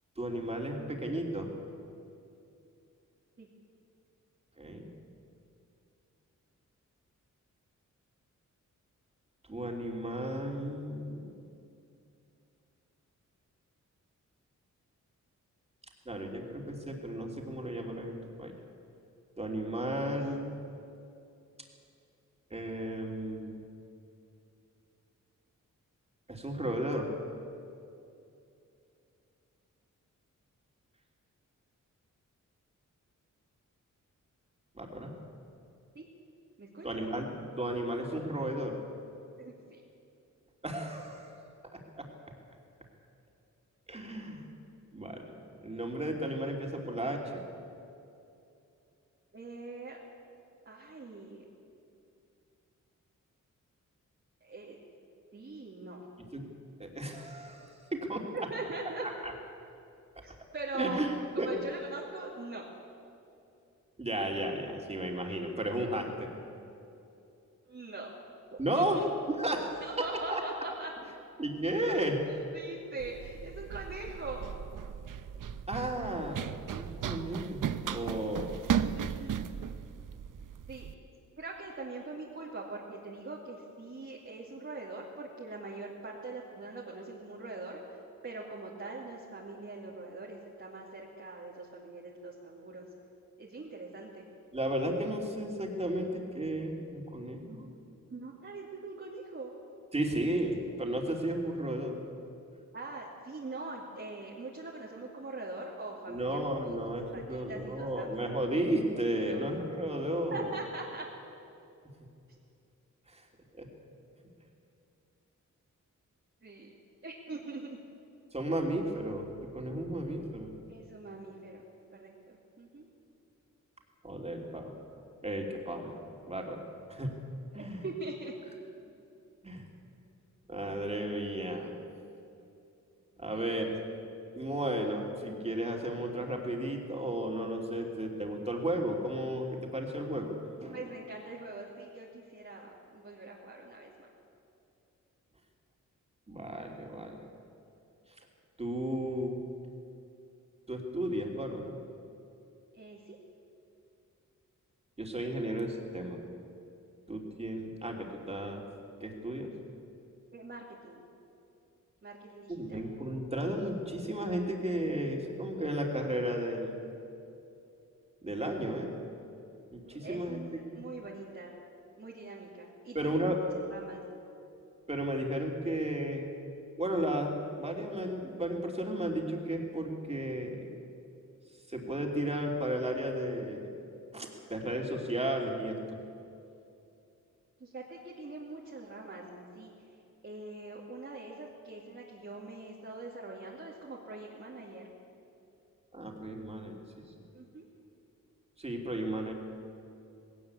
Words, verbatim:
¿Tu animal es pequeñito? Sí. Ok. ¿Tu animal... Claro, yo creo que sé, pero no sé cómo lo llamarán en tu país. ¿Tu animal... em, es un roedor? Bárbara. ¿Sí? ¿Me ¿Tu escuchas? animal, tu animal es un roedor? Sí. Vale. ¿El nombre de tu animal empieza por la H? Eh, ay, eh, sí, no. ¿Y tú- ¿Cómo? Pero como yo lo conozco, no. Ya, ya, ya, sí, me imagino. Pero es un hámster. No. ¡No! No. ¿Y qué? ¿Viste? Es un conejo. Ah, un conejo. Sí, creo que también fue mi culpa, porque te digo que sí es un roedor, porque la mayor parte de las personas lo conocen como un roedor, pero como tal no es familia de los roedores, está más cerca de los familiares de los canguros. Es bien interesante. La verdad que no sé exactamente qué es un conejo. ¿No sabes qué es un conejo? Sí, sí, pero no sé si es un roedor. Ah, sí, no, eh, muchos lo conocemos como roedor o familia No, como no es las un rayitas y los roedor. Me hámsters. jodiste, no es un roedor. Sí. Son mamíferos. El conejo es un mamífero. Es un mamífero, correcto. Ujú. Joder, Pau. Ey, qué Pau. Bárbaro. Madre mía. A ver, bueno, si quieres hacemos otra rapidito o no lo sé, ¿te, te gustó el juego? ¿Cómo, qué te pareció el juego? Pues me encanta el juego, sí, yo quisiera volver a jugar una vez más. Vale, vale. Tú, tú estudias, Bárbara. Eh, sí, Yo soy ingeniero de sistemas. Tú tienes... Ah, que tú estás... ¿Qué estudias? eh, marketing, marketing Uh, me he digital. encontrado muchísima gente que es como que en la carrera del, del año, ¿eh? Muchísima Es gente. muy bonita, muy dinámica y Pero tiene una, muchas ramas. pero me dijeron que, bueno, la, varias, me han- varias personas me han dicho que es porque se puede tirar para el área de, de redes sociales y esto. Fíjate que tiene muchas ramas en sí. Eh, una de esas, que es en la que yo me he estado desarrollando, es como project manager. Ah, Project Manager, sí, sí. Ujú. Sí, Project Manager.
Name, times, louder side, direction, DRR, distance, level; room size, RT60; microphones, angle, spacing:
voice 1, 0.2-1.5 4.6-4.9 9.5-11.3 16.0-18.5 19.4-20.6 22.5-23.6 26.3-27.1 34.7-35.1 36.8-38.8 40.6-41.3 41.7-42.1 43.9-44.4 44.9-45.2 45.6-47.4 56.3-56.4 56.8-58.3 59.2-59.3 60.7-61.5 64.0-66.3 68.6-69.0 69.3-69.7 70.3-70.6 71.4-72.2 75.7-78.6 94.5-97.7 99.9-102.0 106.1-110.5 113.1-113.2 113.6-113.7 118.3-120.5 124.0-124.7 125.2-126.0 126.3-126.6 126.9-127.1 127.5-127.8 129.4-129.6 130.5-131.7 133.2-133.7 134.3-140.9 146.3-147.1 148.6-149.4 150.7-151.7 155.0-156.2 157.1-158.6 159.0-159.5 162.5-166.8 168.2-168.9 169.7-170.6 172.9-173.4 174.9-176.3 176.8-180.6 181.7-183.7 184.1-185.8 195.9-196.8 198.6-199.3, right 1 dB, 20° right, 1 dB, 3.0 m, -34 dB
voice 2, 36.6-37.1 39.4-39.8 49.3-50.0 50.7-51.4 54.4-54.8 55.3-56.0 58.3-59.0 60.2-61.1 61.4-62.7 67.7-68.1 68.5-69.1 69.8-70.9 72.5-74.5 78.9-79.4 80.7-80.9 81.4-87.8 88.2-92.9 93.4-94.2 98.1-99.5 102.7-106.4 107.1-108.1 109.2-109.4 110.3-111.1 116.4-116.7 117.0-117.8 120.7-121.6 122.0-122.9 127.5-128.3 133.3-133.6 140.7-144.1 152.7-153.2 160.3-161.0 162.0-162.8 169.8-171.6 172.0-173.3 173.7-174.0 187.6-189.7 190.2-194.9 197.3-197.6, right 3 dB, 40° right, -4 dB, 2.5 m, -42 dB
Run, 73.0-80.9, right 8 dB, 85° right, 0.8 m, -36 dB
19.5 x 17.5 x 8.4 m, 2.7 s
wide cardioid pair, 120°, 31 cm